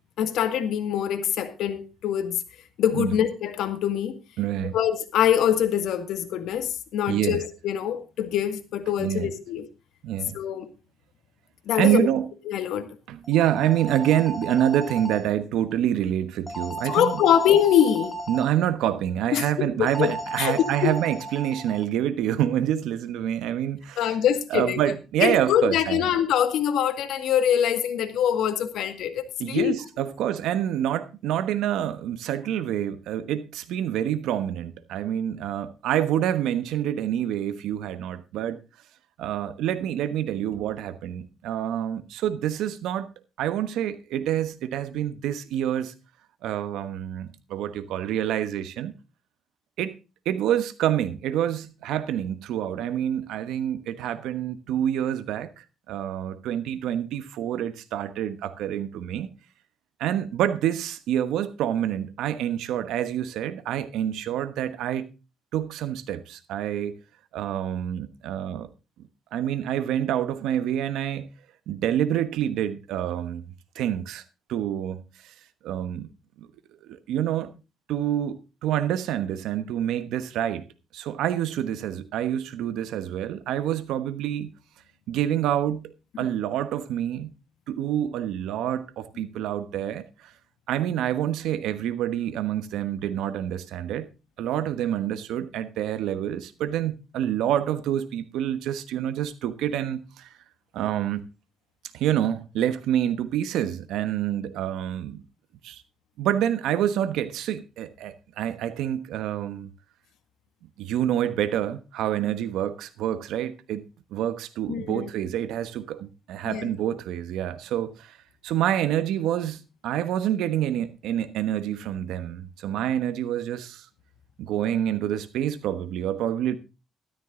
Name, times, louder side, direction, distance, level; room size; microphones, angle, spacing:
voice 1, 0.2-2.4 2.8-4.2 4.7-9.6 10.3-10.7 11.7-12.1 12.5-12.9 16.8-18.1 19.3-20.1 20.4-20.9 24.0-24.8 25.2-29.8 114.7-115.1 116.5-116.7, left 9 dB, 80° left, 1.9 m, -24 dB
voice 2, 4.4-4.8 7.1-7.4 9.0-9.3 10.0-10.4 11.8-12.3 13.1-17.2 18.3-24.1 24.5-26.1 29.4-38.6 39.2-43.1 43.4-45.9 46.4-48.9 49.8-50.0 50.2-59.3 60.0-65.1 65.5-67.0 67.3-68.7 69.3-71.3 71.7-73.4 73.7-74.2 74.5-75.3 75.6-76.1 76.8-77.5 77.9-80.7 80.9-84.5 85.1-85.9 86.2-87.3 87.7-90.3 90.7-94.1 94.4-100.3 100.7-101.2 101.9-105.2 105.6-105.8 106.2-109.7 110.8-113.8 114.1-118.2 118.4-123.9 124.4-126.6, right 11 dB, 85° right, 1.2 m, -27 dB
sound 1, 13.2-15.2 16.5-18.5 19.9-21.8, right 1 dB, 5° left, 2.5 m, -35 dB
13.0 x 12.5 x 3.8 m
cardioid pair, 105°, 0 cm